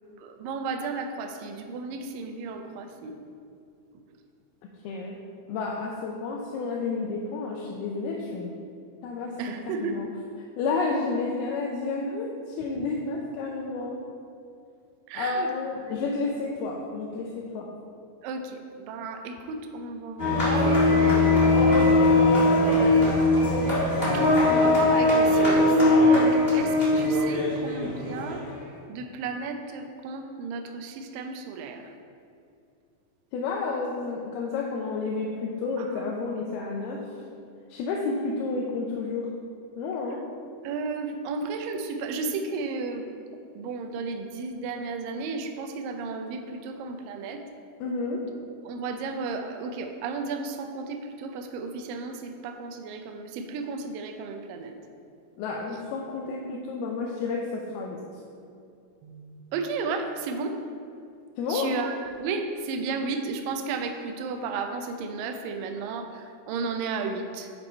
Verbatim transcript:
Bon, on va dire la Croatie. Dubrovnik, c'est une ville en Croatie. Ok. Bah, à ce point, si on avait mis des points, je suis désolée, tu me tabasses carrément. Là, je n'ai rien à dire. Tu me dépasses carrément. Euh, je vais te laisser toi. Je vais te laisser toi. Ok, ben écoute, on va avec le silence. Est-ce que tu sais combien de planètes compte notre système solaire? C'est pas euh, comme ça qu'on a enlevé Pluton et qu'avant on était à neuf. Je sais pas si Pluton il compte toujours. Non, hein? Euh, en vrai, je ne suis pas. Je sais que, bon, dans les dix dernières années, je pense qu'ils avaient enlevé Pluton comme planète. Mhm. On va dire, euh, ok, allons dire sans compter Pluton parce que officiellement c'est pas considéré comme, c'est plus considéré comme une planète. Bah, sans compter Pluton, bah, moi je dirais que ça sera huit. Ok, ouais, c'est bon. C'est bon? Tu as... Oui, c'est bien huit. Je pense qu'avec Pluton auparavant c'était neuf et maintenant on en est à huit.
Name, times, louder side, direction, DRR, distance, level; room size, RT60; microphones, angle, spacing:
voice 1, 0.2-3.2 9.4-10.0 12.8-12.9 15.1-15.5 15.8-16.0 18.2-22.1 24.0-28.4 28.9-31.9 35.8-36.0 40.6-43.0 43.5-47.4 48.6-54.7 59.0-60.6 61.5-67.5, right 4 dB, 80° right, 5 dB, 2.0 m, -34 dB
voice 2, 5.5-8.5 9.0-9.3 9.8-10.1 10.6-14.0 15.1-17.7 33.3-37.0 37.7-39.3 39.8-40.2 47.8-48.2 55.4-58.0 61.4-61.7, left 4 dB, 80° left, -1 dB, 2.6 m, -30 dB
sound 1, 20.2-28.5, left 2 dB, 60° left, 0.5 m, -20 dB
8.4 x 5.3 x 4.4 m, 2.5 s
omnidirectional pair, 4.6 m